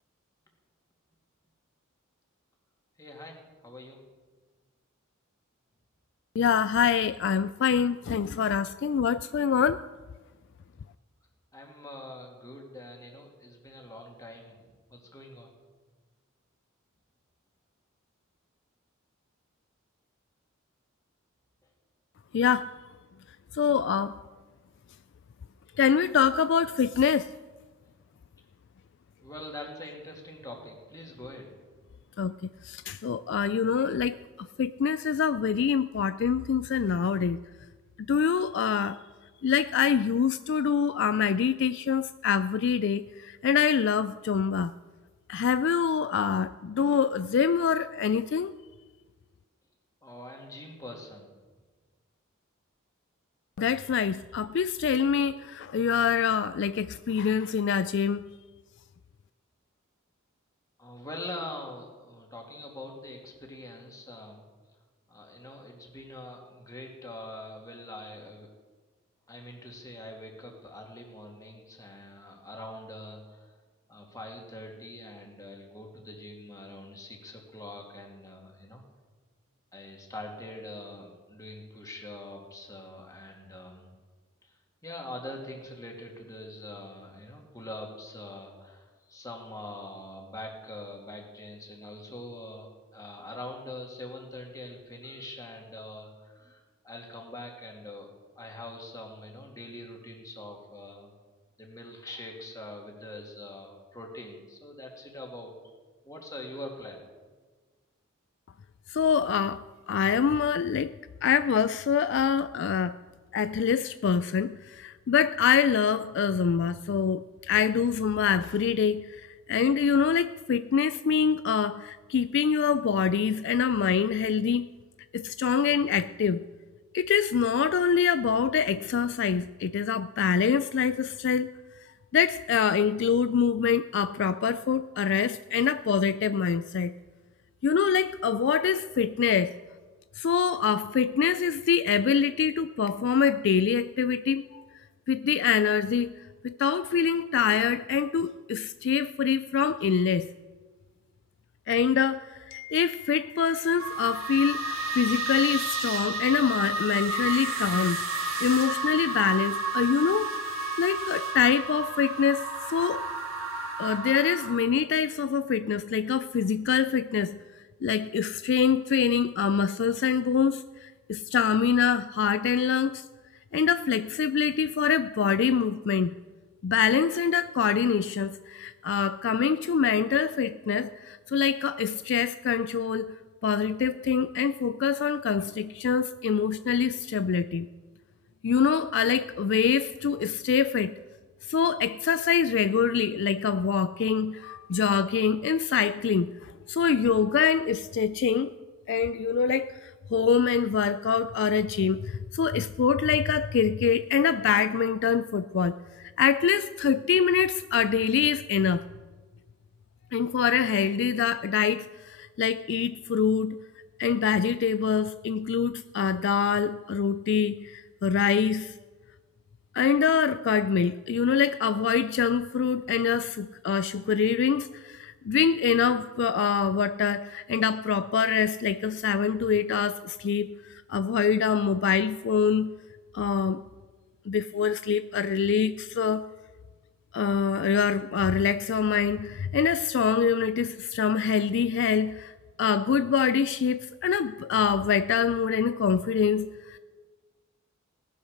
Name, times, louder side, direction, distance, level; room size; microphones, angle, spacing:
voice 1, 3.0-4.0 11.5-15.5 29.2-31.5 50.0-51.3 60.8-64.4 65.1-68.5 69.3-73.5 73.9-78.8 79.7-83.9 84.4-84.5 84.8-98.1 98.4-101.1 101.6-105.5 106.0-107.0, left 1 dB, 15° left, 2.4 m, -43 dB
voice 2, 6.4-9.8 22.3-22.7 23.5-24.1 25.8-27.3 32.2-32.3 32.6-34.2 34.6-37.4 38.1-39.0 39.4-44.7 45.3-48.5 53.6-58.2 108.9-110.9 111.2-113.0 113.3-119.2 119.5-124.7 125.1-126.4 126.9-131.5 132.1-136.9 137.6-139.6 140.2-144.6 145.1-150.3 151.7-158.0 158.4-160.3 160.8-163.1 163.8-167.4 167.8-173.0 173.5-176.1 176.6-183.2 183.4-187.7 188.4-190.9 191.5-198.5 198.9-208.8 210.1-213.6 214.0-218.7 219.7-232.7 233.1-233.6 234.3-236.3 237.1-242.3 242.6-246.8, left 7 dB, 60° left, 0.3 m, -25 dB
sound 1, 153.8-164.6, right 2 dB, 80° right, 2.8 m, -31 dB
18.0 x 10.0 x 6.5 m
head